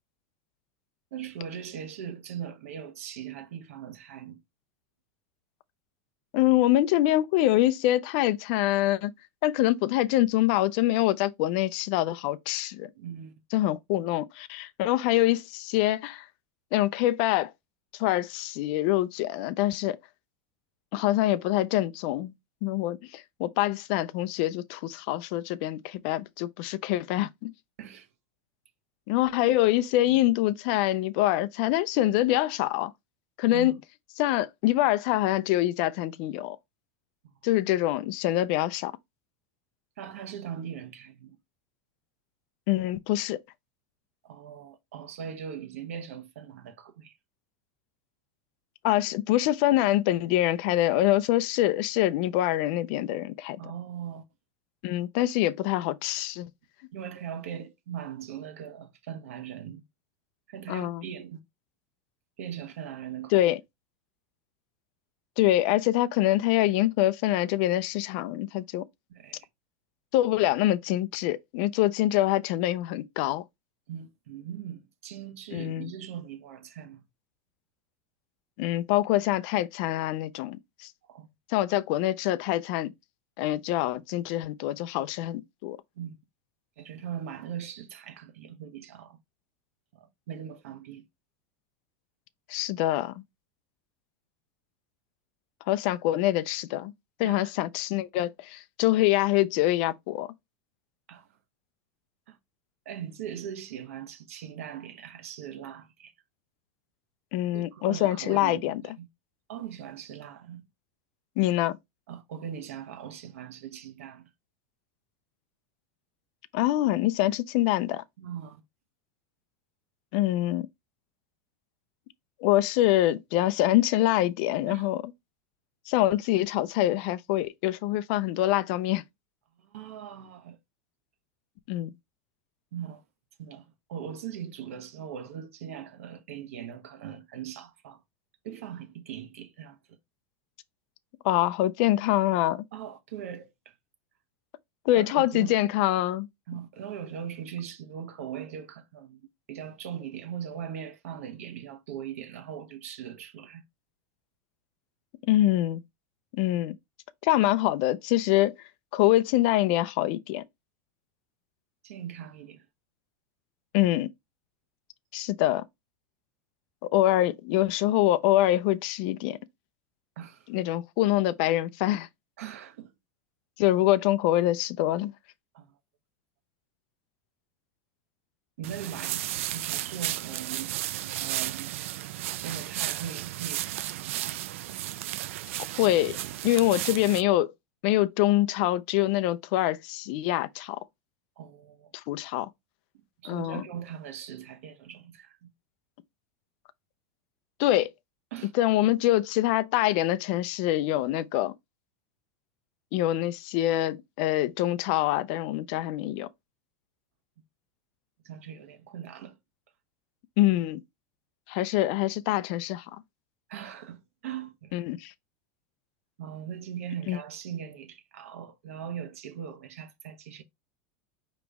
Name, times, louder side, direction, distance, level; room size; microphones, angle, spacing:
voice 1, 1.1-4.4 12.9-13.4 27.8-28.1 30.0-30.2 33.5-33.8 40.0-41.4 44.2-47.2 53.6-54.2 56.9-59.8 60.5-61.4 62.4-63.4 69.1-69.5 73.9-77.1 81.0-81.3 86.0-86.2 86.8-89.2 89.9-91.1 97.2-97.5 101.1-101.3 102.3-102.4 102.8-106.1 107.5-109.1 109.5-110.6 112.1-114.3 118.2-118.6 124.7-124.9 129.7-130.6 132.7-133.0 133.4-138.0 138.4-140.0 142.7-143.7 144.9-145.6 146.5-149.2 149.5-153.6 161.8-162.6 170.2-170.5 172.4-172.9 175.5-175.7 178.6-180.7 181.1-181.7 182.4-184.4 186.7-186.8 191.4-191.9 193.2-195.5 198.3-198.5 208.2-209.4 213.5-214.8 216.2-220.4, right 9 dB, 90° right, 1.0 m, -40 dB
voice 2, 6.3-9.1 9.4-12.9 13.5-16.2 16.7-17.5 18.0-20.0 20.9-22.3 22.6-27.5 29.1-32.9 33.4-33.7 34.2-36.6 37.4-38.9 42.7-43.4 48.8-53.6 54.8-56.5 60.7-61.0 63.3-63.6 65.4-68.8 70.1-73.4 75.5-75.9 78.6-80.9 81.5-82.9 83.4-85.8 92.5-93.2 95.7-96.9 97.2-100.3 107.3-108.8 111.4-111.8 116.5-118.0 120.1-120.7 122.4-125.0 125.9-129.0 131.7-131.9 141.2-142.6 144.9-146.3 155.3-155.8 156.3-156.8 157.2-158.5 158.9-160.4 163.7-164.1 165.1-165.6 166.9-169.4 170.5-172.1 173.6-175.1 185.8-186.2 186.4-187.5 187.8-190.8 191.9-192.5 193.3-193.6 197.6-197.9 198.6-201.5 202.9-206.3 210.4-210.8 211.5-212.8 214.7-215.1 217.1-217.2, left 15 dB, 45° left, 0.4 m, -25 dB
sound 1, 178.6-187.2, right 14 dB, 70° right, 0.4 m, -34 dB
5.1 x 3.0 x 3.4 m
supercardioid pair, 170°, 7 cm